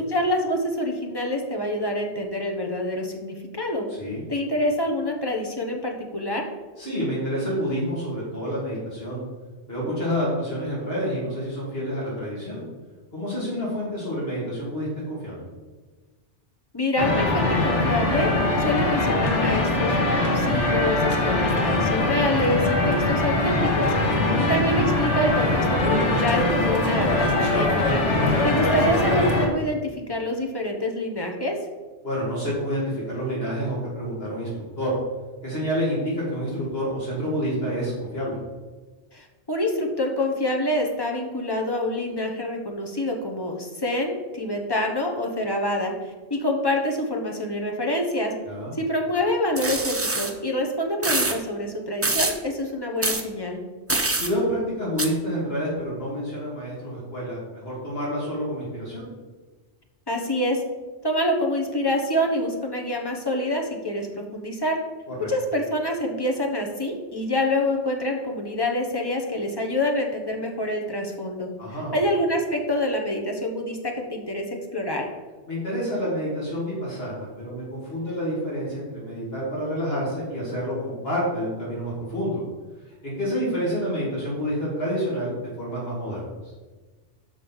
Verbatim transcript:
Escuchar las voces originales te va a ayudar a entender el verdadero significado. ¿Te Sí, interesa alguna tradición en particular? sí, me interesa el budismo, sobre todo la meditación. Veo muchas adaptaciones en redes y no sé si son fieles a la tradición. ¿Cómo sé si una fuente sobre meditación budista es confiable? Mira, una fuente confiable suele mencionar maestros reconocidos, esquemas tradicionales y textos auténticos, y también explica el contexto cultural como una adaptación ética. ¿Te gustaría saber cómo identificar los diferentes linajes? Bueno, no sé cómo identificar los linajes o qué preguntar a un instructor. ¿Qué señales indican que un instructor o centro budista es confiable? Un instructor confiable está vinculado a un linaje reconocido como Zen, tibetano o Theravada y comparte su formación y referencias. ¿Ya? Si promueve valores éticos y responde a preguntas sobre su tradición, eso es una buena señal. Si veo prácticas budistas en redes pero no mencionan maestros o escuelas, mejor tomarlas solo como inspiración. Así es, tómalo como inspiración y busca una guía más sólida si quieres profundizar. Muchas Correcto. personas empiezan así y ya luego encuentran comunidades serias que les ayudan a entender mejor el trasfondo. Ajá. ¿Hay algún aspecto de la meditación budista que te interese explorar? Me interesa la meditación vipassana, pero me confunde la diferencia entre meditar para relajarse y hacerlo como parte de un camino más profundo. ¿En qué se diferencia la meditación budista tradicional de formas más modernas?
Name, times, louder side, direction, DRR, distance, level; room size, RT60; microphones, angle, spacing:
voice 1, 0.0-3.9 4.3-6.4 16.7-23.9 24.5-28.0 28.4-31.6 39.1-48.3 48.7-53.6 60.1-60.6 61.0-64.8 65.2-71.5 71.9-75.1, left 1 dB, 20° left, 2 dB, 1.1 m, -26 dB
voice 2, 3.9-4.2 6.8-9.2 9.7-12.6 13.1-15.4 24.1-24.5 28.2-28.5 32.0-34.9 35.4-38.4 48.4-48.7 54.1-59.1 65.2-65.3 71.6-72.0 75.5-82.4 83.0-86.2, equal, 60° left, -6 dB, 2.5 m, -28 dB
sound 1, 17.0-29.5, left 2 dB, 85° left, 1.6 m, -22 dB
sound 2, 49.6-50.3 51.0-51.4 52.0-52.4 53.0-53.2 53.9-54.3 55.0-55.1, right 2 dB, 15° right, 0.5 m, -24 dB
6.6 x 5.4 x 5.6 m, 1.3 s
omnidirectional pair, 1.2 m